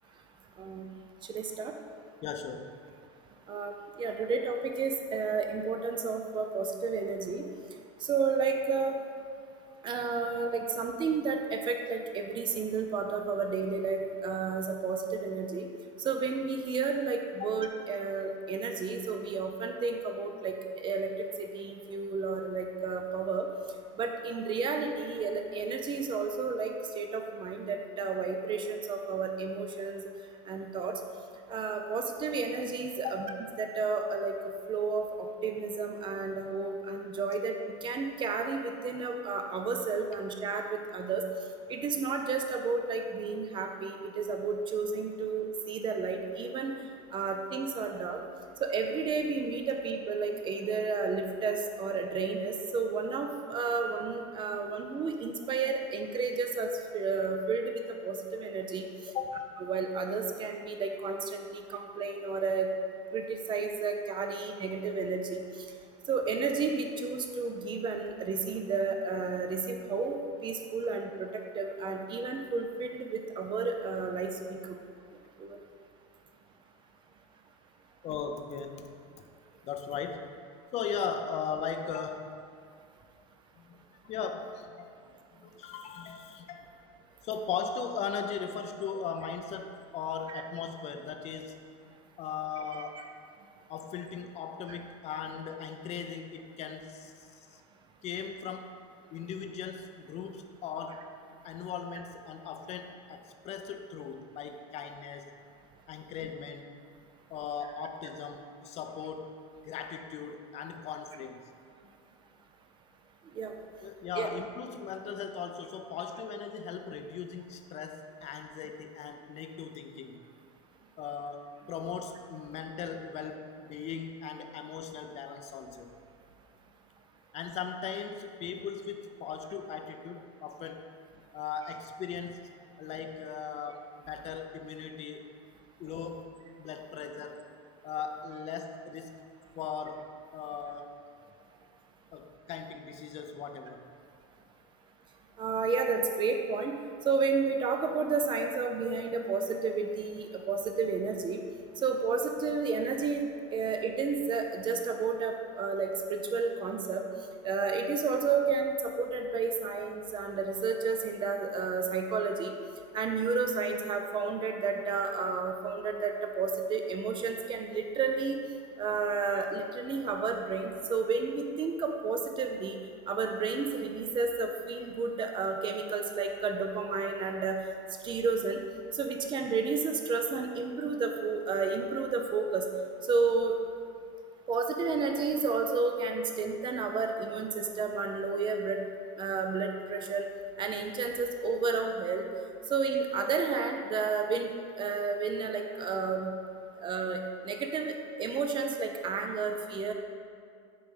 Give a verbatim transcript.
Um, should I start? Yeah, sure. Uh, yeah, today topic is uh, importance of uh, positive energy. So like uh, uh, like something that affect like every single part of our daily life uh, as a positive energy. So when we hear like word uh, energy, so we often think about like electricity, fuel, or like uh, power. But in reality, ele- energy is also like state of mind and uh, vibrations of our emotions and thoughts. Uh, positive energies uh, means that uh, uh, like a flow of optimism and hope and joy that we can carry within uh, uh, ourselves and share with others. It is not just about like being happy. It is about choosing to see the light even uh, things are dark. So every day we meet a people like either uh, lift us or drain us. So one of uh, one uh, one who inspire encourages us uh, filled with a positive energy, while others can be like constantly complain or uh, criticize, uh, carry negative energy. So energy we choose to give and receive the uh, receive how peaceful and protective and even fulfilled with our uh, lives become. Yeah. Okay, that's right. So yeah, uh, like uh, yeah, so positive energy refers to a mindset or atmosphere that is uh, of filtering optimistic and encouraging. It can s- came from individuals, groups, or environments, and often expressed through like kindness, encouragement, uh, optimism, support, gratitude, and confidence. Yeah. Yeah, Yeah. improves mental health also. So positive energy help reducing stress, anxiety, and negative thinking. Uh, promotes mental well-being and emotional balance also. And sometimes people with positive attitude often uh, experience like uh, better immunity, low blood pressure, uh, less risk for uh, uh, kind diseases, whatever. Uh, yeah, that's great point. So when we talk about the science of behind a positivity, a positive energy. So positive energy, uh, it is uh, just about a uh, like spiritual concept. Uh, it is also can supported by science and the researchers in the uh, psychology and neuroscience have founded that uh, uh, founded that the positive emotions can literally uh, literally our brains. So when we think of positively, our brains releases the feel good uh, chemicals like uh, dopamine and uh, serotonin, so which can reduce the stress and improve the fo- uh, improve the focus. So positive energies also can strengthen our immune system and lower blood, uh, blood pressure and enhances overall health. So, in other hand, the when uh, when uh, like um, uh, negative emotions like anger, fear,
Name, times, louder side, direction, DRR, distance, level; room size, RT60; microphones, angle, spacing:
voice 1, 0.6-0.9 1.3-1.7 3.5-3.7 4.0-7.4 8.0-9.0 9.8-15.7 16.0-21.1 21.4-23.5 24.0-30.0 30.5-31.0 31.5-33.2 33.6-37.5 37.8-41.2 41.7-46.8 47.1-48.2 48.6-58.8 59.7-62.7 63.1-65.4 66.1-74.8 75.4-75.6 90.3-90.4 113.3-113.5 114.2-114.3 145.4-146.7 147.0-151.4 151.8-153.3 153.5-157.0 157.4-162.5 162.9-168.4 168.8-172.8 173.1-177.6 178.0-178.6 178.9-182.6 183.1-183.6 184.5-188.8 189.2-190.3 190.6-192.2 192.7-194.5 194.8-196.3 196.8-197.2 197.4-199.9, right 4 dB, 30° right, 5 dB, 0.7 m, -31 dB
voice 2, 2.2-2.8 10.3-10.4 33.0-33.1 59.1-59.4 78.0-79.3 79.6-80.3 80.7-82.3 83.6-84.9 85.3-86.6 87.2-91.5 92.2-93.1 93.7-97.6 98.0-98.8 99.1-101.1 101.4-105.3 105.9-106.8 107.3-109.4 109.6-111.4 113.8-120.2 121.0-125.9 127.3-130.9 131.3-132.5 132.8-135.3 135.8-137.4 137.8-139.2 139.6-141.0 142.1-143.9, left 7 dB, 40° left, 6 dB, 0.7 m, -38 dB
8.7 x 3.4 x 5.5 m, 2.3 s
supercardioid pair, 115°, 17 cm